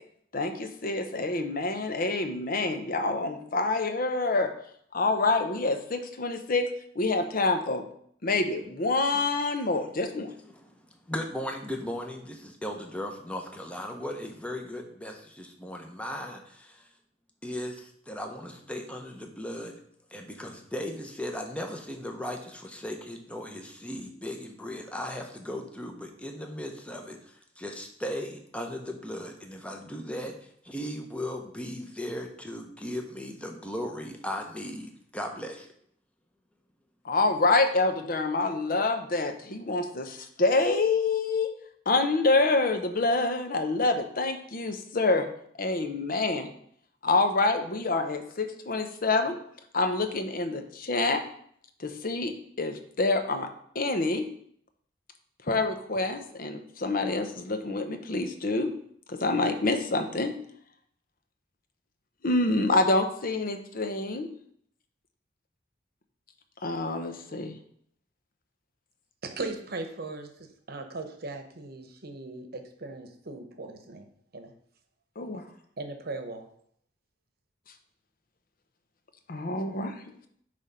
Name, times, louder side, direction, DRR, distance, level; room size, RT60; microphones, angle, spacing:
voice 1, 0.3-4.5 4.9-7.8 8.2-10.3 37.0-41.5 41.9-45.3 45.6-46.5 47.0-49.4 49.7-51.2 51.8-53.5 53.7-54.2 55.5-58.7 59.1-60.3 62.2-64.3 66.6-67.5 75.2-75.4 79.3-80.0, left 3 dB, 50° left, 7 dB, 0.8 m, -27 dB
voice 2, 10.5-16.9 17.4-19.8 20.1-30.3 30.6-35.7, left 1 dB, 5° left, 3 dB, 0.9 m, -37 dB
voice 3, 69.2-74.1 74.3-74.5 75.3-75.4 75.8-76.5, right 3 dB, 55° right, 6 dB, 1.0 m, -38 dB
8.8 x 3.4 x 5.6 m, 0.65 s
head